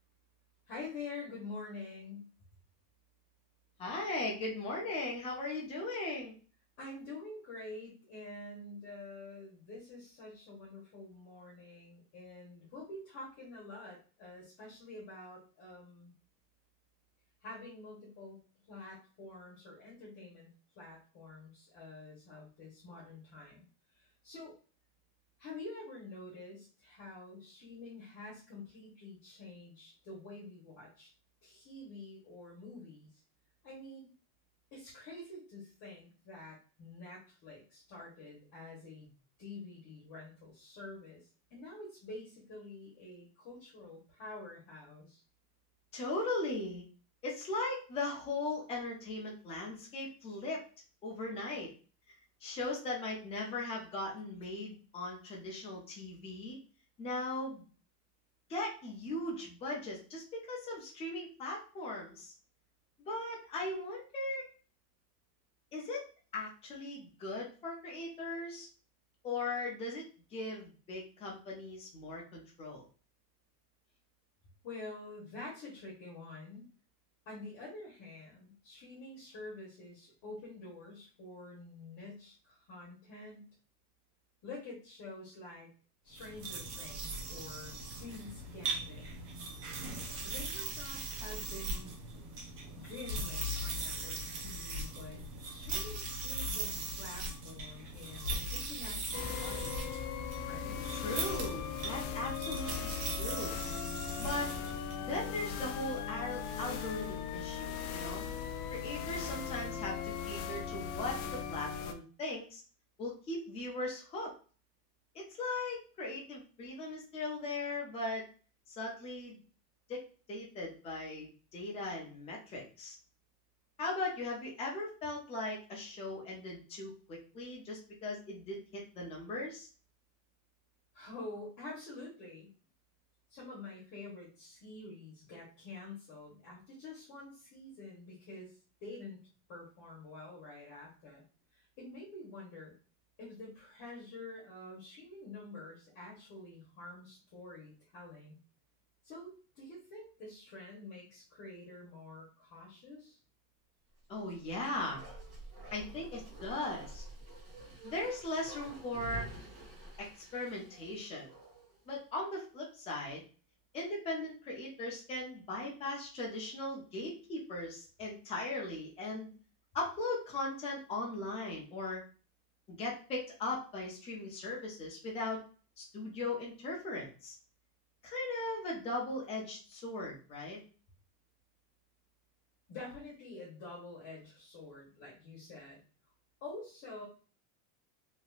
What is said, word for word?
Hi there, good morning. Hi, good morning. How are you doing? I'm doing great, and uh, this is such a wonderful morning. And we'll be talking a lot, uh, especially about um, having multiple platforms or entertainment platforms as of this modern time. So, have you ever noticed how streaming has completely changed the way we watch T V or movies? I mean, it's crazy to think that Netflix started as a D V D rental service and now it's basically a cultural powerhouse. Totally. It's like the whole entertainment landscape flipped overnight. Shows that might never have gotten made on traditional T V now get huge budgets just because of streaming platforms. But I wonder, is it actually good for creators? Or does it give big companies more control? Well, that's a tricky one. On the other hand, streaming services open doors for niche content. Look at shows like Stranger Things or Queen's Gambit. They might not have been greenlit on network T V, but streaming gave them a platform and international audience, right? True, that's absolutely true. But then there's the whole al- algorithm issue, you know? Creators sometimes have to cater to what the platform thinks will keep viewers hooked. It's like creative freedom is still there, but subtly dictated by data and metrics. How about you? Have you ever felt like a show ended too quickly just because it did hit the numbers? Oh, absolutely. Some of my favorite series got canceled after just one season because they didn't perform well right after. It made me wonder if the pressure of streaming numbers actually harms storytelling. So, do you think this trend makes creator more cautious? Oh, yeah, I think it does. There's less room for experimentation. But on the flip side, independent creators can bypass traditional gatekeepers entirely and upload content online or get picked up by streaming services without studio interference. Kind of a double edged sword, right? Definitely a double edged sword, like you said. Also,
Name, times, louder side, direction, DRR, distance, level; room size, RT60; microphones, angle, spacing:
voice 1, 0.7-2.3 6.8-16.1 17.4-18.4 18.7-20.5 20.7-23.7 23.9-24.5 25.4-31.1 31.4-33.2 33.6-34.1 34.7-41.2 41.5-45.2 74.6-76.7 77.3-83.5 84.4-85.7 86.0-89.0 90.2-91.9 92.7-100.1 100.4-100.8 130.9-132.5 133.3-138.5 138.8-139.2 139.5-141.2 141.5-142.7 143.2-148.4 149.0-153.2 182.7-185.8 186.4-187.0, left 2 dB, 35° left, -5 dB, 1.2 m, -48 dB
voice 2, 3.8-6.3 45.9-46.8 47.2-50.6 51.0-51.7 52.4-56.6 57.0-57.6 58.5-62.3 63.0-64.5 65.7-66.0 66.3-68.7 69.2-72.8 100.9-103.6 104.2-104.5 105.0-108.2 108.7-112.6 113.0-114.3 115.1-118.2 118.8-119.4 119.9-120.0 120.3-123.0 123.8-129.7 154.1-155.0 155.7-157.0 157.8-159.3 160.0-161.3 161.9-163.2 163.7-169.3 169.7-172.0 172.7-175.4 175.8-177.4 178.0-180.6, left 2 dB, 15° left, -3 dB, 0.5 m, -38 dB
sound 1, 86.1-105.0, right 1 dB, 70° right, 1.1 m, -40 dB
sound 2, 99.1-111.9, left 7 dB, 60° left, 0.5 m, -39 dB
Bark, 154.2-161.8 162.1-162.2, right 1 dB, 40° right, 1.6 m, -49 dB
3.1 x 2.6 x 2.4 m, 0.37 s
supercardioid pair, 155°, 50 cm